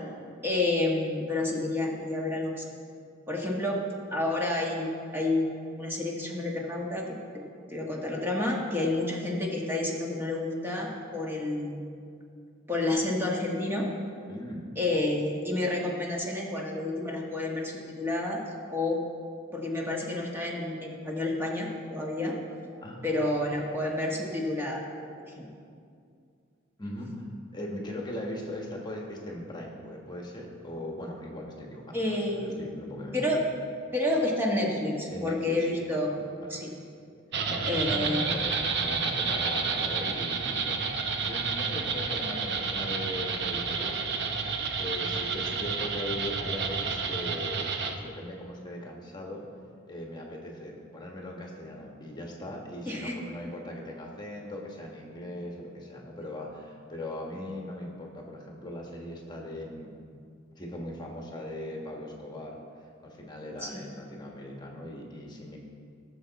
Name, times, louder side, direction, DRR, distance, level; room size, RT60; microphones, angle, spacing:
voice 1, 0.4-2.6 3.3-3.8 4.1-5.5 5.8-7.2 7.7-11.8 12.7-13.9 14.7-18.4 18.7-19.0 19.5-22.4 23.0-24.8 25.4-25.5 31.9-32.6 33.1-33.4 33.9-36.2 36.5-36.7 37.6-38.2 52.9-53.1 63.6-63.7, left 2 dB, 10° right, -2 dB, 1.4 m, -29 dB
voice 2, 14.3-14.7 22.8-23.5 26.8-27.3 27.5-33.4 35.1-36.0 36.5-36.7 37.4-44.2 44.8-47.6 47.9-49.4 49.9-59.9 60.5-62.6 63.0-65.6, left 1 dB, 20° left, 0 dB, 1.3 m, -39 dB
sound 1, 37.3-47.9, right 5 dB, 60° right, 0.9 m, -30 dB
18.0 x 7.0 x 4.0 m, 2.3 s
head